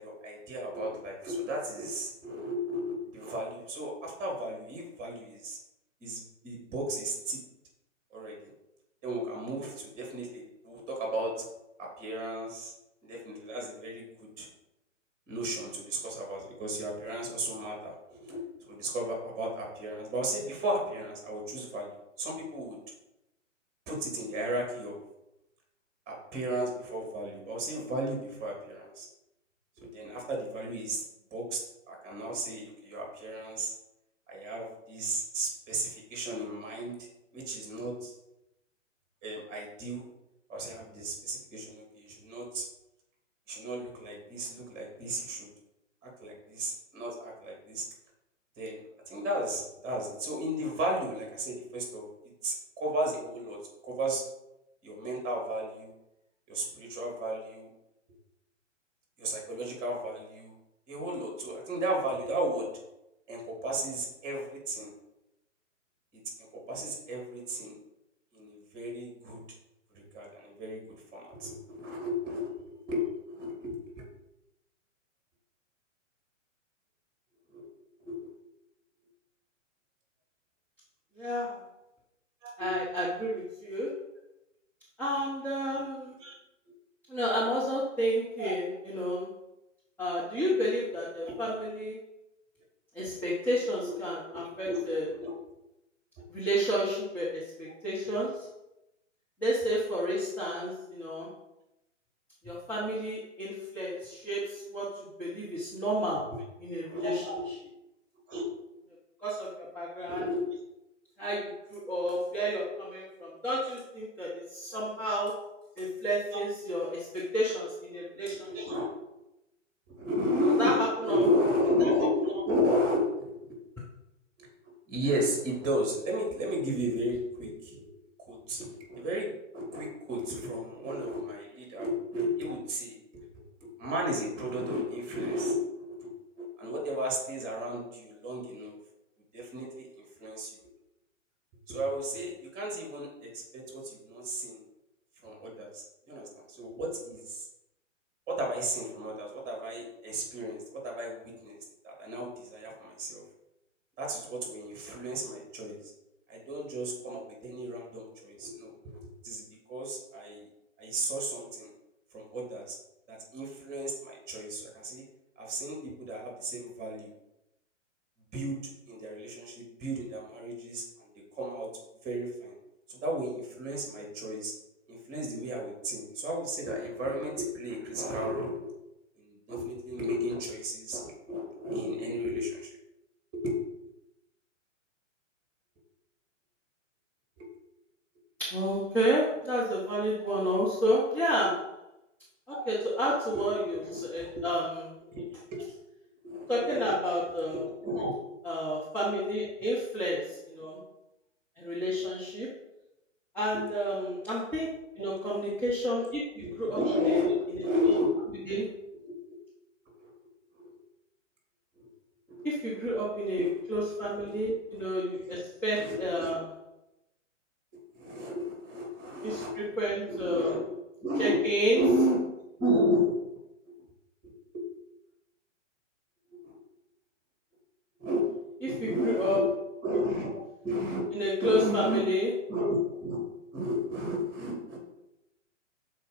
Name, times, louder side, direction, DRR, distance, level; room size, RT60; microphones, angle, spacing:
voice 1, 0.0-5.6 6.0-7.4 8.1-8.5 9.0-11.4 11.8-12.7 13.0-14.5 15.3-21.9 22.2-22.8 23.9-25.0 26.1-29.1 29.8-31.0 31.3-31.6 31.9-33.7 34.3-37.1 37.3-38.1 39.2-40.0 40.5-42.7 43.5-45.5 46.0-47.8 48.6-53.6 53.8-54.2 54.8-55.9 56.5-57.7 59.2-60.5 60.9-62.7 63.3-64.9 66.7-67.8 68.3-69.4 69.9-70.9 71.1-74.0 77.5-77.7 78.0-78.3 82.4-82.7 86.2-86.3 88.4-88.5 90.9-91.3 93.4-93.9 94.3-95.4 106.1-106.4 106.8-107.5 108.3-108.5 110.1-110.6 114.7-114.8 116.3-116.4 118.3-119.0 119.9-123.4 124.4-127.9 128.3-133.3 133.6-138.8 139.3-140.5 141.7-144.6 145.2-147.5 148.3-151.6 151.8-153.2 154.0-155.8 156.3-159.4 159.7-160.5 160.8-161.7 162.1-162.8 163.1-165.0 165.4-167.1 168.3-168.6 168.9-171.1 171.4-171.7 172.0-172.5 172.9-174.5 174.9-178.7 179.2-182.7 183.3-183.6 187.4-187.5 190.2-190.7 191.4-191.6 192.5-192.6 193.1-194.7 195.1-195.7 196.2-198.2 203.5-203.7 205.0-205.1 206.4-208.1 208.9-209.2 210.0-210.1 210.5-210.7 211.7-211.9 212.3-213.5 214.2-214.4 214.7-214.8 215.1-215.3 215.7-216.3 217.7-219.6 220.0-222.2 222.6-223.2 223.7-223.8 224.2-224.7 226.3-226.6 228.0-228.3 228.6-229.5 229.8-231.1 231.4-232.1 232.5-233.2 233.5-234.8, equal, 25° right, 0 dB, 2.8 m, -33 dB
voice 2, 81.2-81.6 82.6-83.9 85.0-86.1 87.1-89.3 90.0-92.0 92.9-95.0 96.3-98.5 99.4-101.3 102.4-106.3 106.6-107.2 109.2-110.3 111.2-115.4 115.8-118.7 120.6-121.2 188.4-191.7 192.7-194.8 196.5-197.6 198.4-200.8 201.6-202.5 203.3-207.2 208.5-208.7 212.4-213.4 213.7-216.4 219.2-220.5 221.2-221.8 228.8-229.4 231.1-232.3, equal, 5° left, -8 dB, 1.0 m, -31 dB
6.4 x 4.6 x 5.2 m, 0.89 s
figure-of-eight pair, 125°, 39 cm